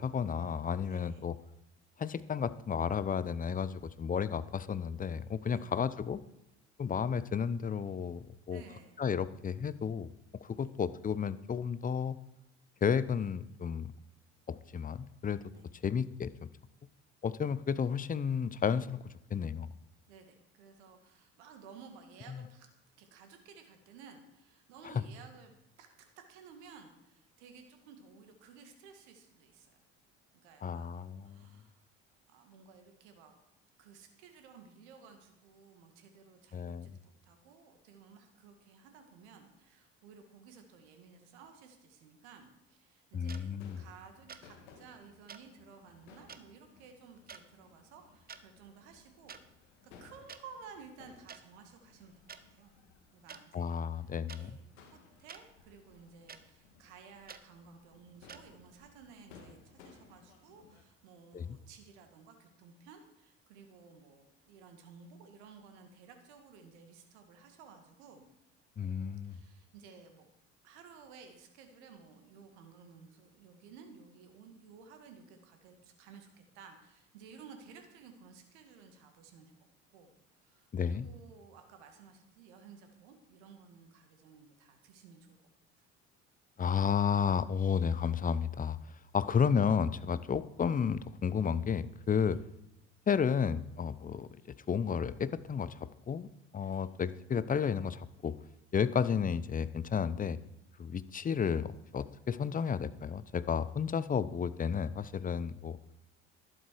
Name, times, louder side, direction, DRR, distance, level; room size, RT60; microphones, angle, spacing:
voice 1, 0.0-1.3 2.0-6.2 6.8-8.6 9.0-10.1 10.4-12.2 12.8-13.9 14.5-15.5 15.8-16.5 17.2-19.0 19.3-19.7 22.3-22.4 24.8-24.9 30.6-31.5 36.5-37.0 43.1-43.8 53.5-54.5 61.3-61.6 68.8-69.4 80.7-81.1 86.6-88.8 89.1-92.4 93.1-98.4 98.7-100.4 100.8-105.8, left 7 dB, 25° left, 16 dB, 0.7 m, -32 dB
voice 2, 0.9-1.2 5.5-5.8 8.5-8.9 10.5-10.7 15.5-15.7 20.1-22.7 23.0-29.8 30.4-31.8 32.3-33.3 33.8-49.7 50.0-52.7 53.1-54.0 54.4-54.6 54.9-68.3 69.2-70.3 70.6-85.4 85.8-85.9 86.7-86.8 96.7-96.8, right 5 dB, 70° right, 6 dB, 1.9 m, -55 dB
sound 1, 43.3-43.4 44.3-44.4 45.3-45.4 46.3-46.4 47.3-47.4 48.1-48.4 49.3-49.4 50.3-50.4 51.3-51.4 52.3-52.4 53.3-53.4 54.3-54.4 55.3-55.4 56.3-56.4 57.3-57.4 58.3-58.4, right 6 dB, 25° right, 1.0 m, -48 dB
Crowd / Fireworks, 43.5-60.8, left 4 dB, 75° left, 2.2 m, -60 dB
12.0 x 11.5 x 4.7 m, 0.85 s
hypercardioid pair, 60°, 35 cm